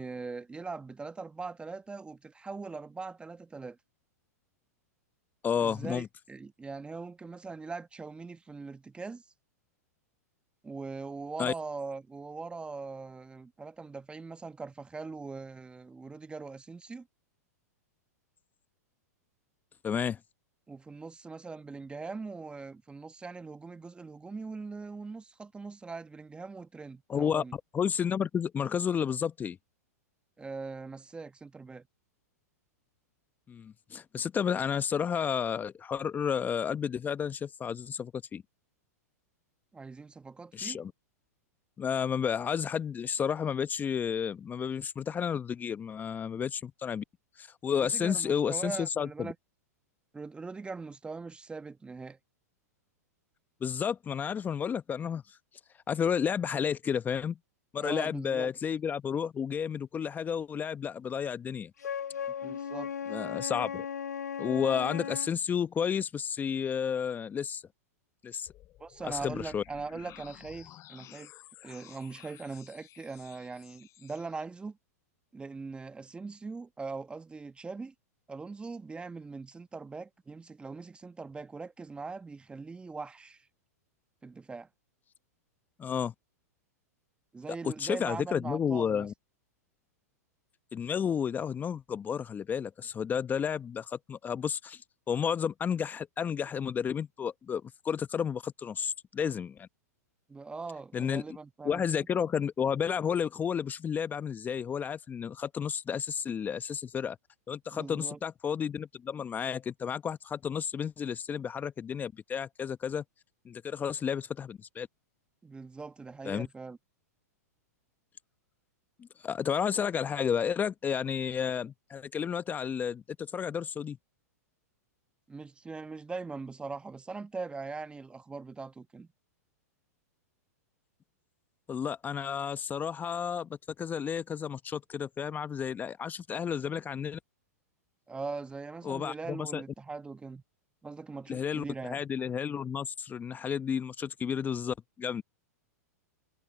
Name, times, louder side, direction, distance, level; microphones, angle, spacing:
voice 1, 0.0-3.8 5.6-9.2 10.6-17.1 20.7-27.6 30.4-31.9 39.7-40.8 47.8-49.3 50.1-52.2 57.8-58.5 62.4-62.9 68.8-71.3 71.6-74.8 75.3-77.9 78.3-83.5 84.2-84.7 87.3-89.1 100.3-101.8 107.7-108.2 115.4-116.8 125.3-129.1 138.1-140.4 140.8-142.0, right 4 dB, 10° right, 1.2 m, -41 dB
voice 2, 5.4-6.1 11.4-11.5 19.8-20.2 27.1-27.4 27.7-29.6 33.5-38.4 40.5-40.9 41.8-47.0 47.4-49.3 53.6-55.4 55.9-57.4 57.7-61.7 63.1-63.8 64.4-67.6 68.2-68.5 69.0-69.6 85.8-86.1 87.6-89.1 90.7-94.8 95.1-99.7 100.9-101.2 101.6-107.2 107.5-113.0 113.4-114.9 116.2-116.5 119.0-124.0 131.7-133.5 133.8-137.2 138.8-139.6 141.3-145.2, left 7 dB, 20° left, 1.0 m, -32 dB
Wind instrument woodwind instrument, 61.8-65.3, left 8 dB, 85° left, 0.4 m, -36 dB
sound 1, 68.5-74.4, left 15 dB, 35° left, 4.9 m, -53 dB
hypercardioid pair, 110°, 9 cm